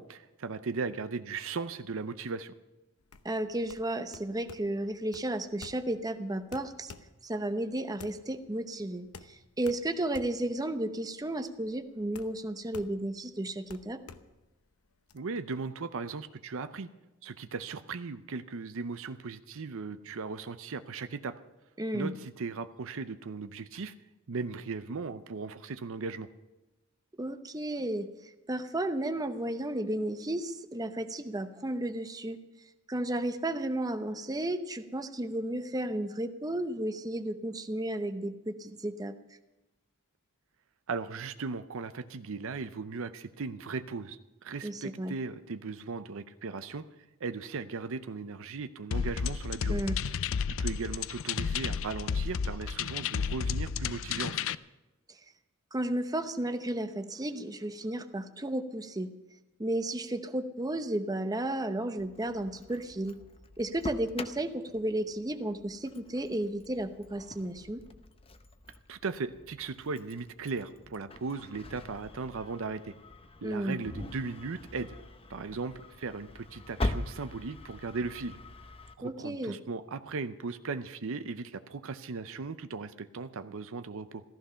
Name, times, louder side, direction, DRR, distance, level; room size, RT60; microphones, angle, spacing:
voice 1, 0.0-2.5 15.1-16.9 17.2-21.3 21.9-23.9 24.3-26.3 40.9-50.1 50.6-54.5 68.9-72.9 73.4-74.9 75.3-78.4 79.0-84.2, right 4 dB, 65° right, 11 dB, 0.6 m, -37 dB
sound 1, 3.0-15.2, left 4 dB, 80° left, 0.8 m, -51 dB
voice 2, 3.2-6.9 7.2-14.0 21.8-22.1 27.2-32.4 32.9-39.1 44.6-45.1 49.7-50.0 55.1-55.2 55.7-59.1 59.6-63.2 63.6-67.8 73.4-73.8 79.0-79.6, right 1 dB, 15° right, 8 dB, 0.8 m, -33 dB
sound 2, 48.9-54.5, left 6 dB, 65° left, 0.4 m, -32 dB
Engine starting, 62.0-78.9, left 2 dB, 25° left, 0.7 m, -43 dB
14.5 x 14.5 x 5.6 m, 1.0 s
head